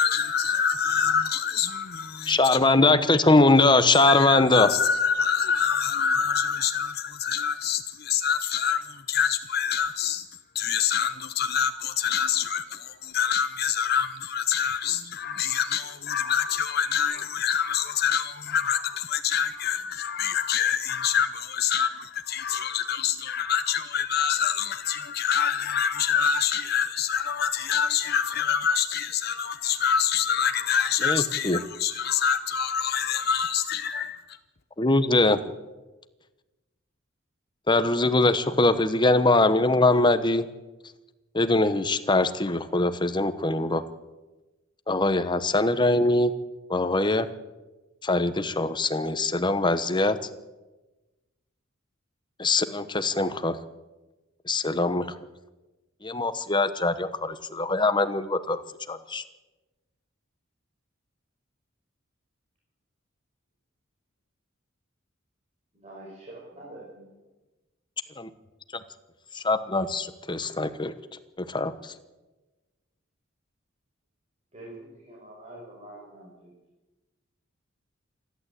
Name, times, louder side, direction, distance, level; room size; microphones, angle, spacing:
voice 1, 0.0-2.6 3.9-10.3 10.5-34.4, left 7 dB, 50° left, 0.9 m, -26 dB
voice 2, 2.3-4.7 31.0-31.6 34.8-35.4 37.7-40.5 41.3-43.8 44.9-46.3 46.7-47.3 48.0-50.2 52.4-53.6 54.5-55.1 56.0-58.6 58.9-59.2 68.2-68.3 69.3-70.9 71.4-71.9, left 2 dB, 25° left, 1.1 m, -22 dB
voice 3, 65.7-67.1 74.5-76.5, right 1 dB, 35° right, 5.5 m, -45 dB
28.0 x 11.5 x 8.4 m
head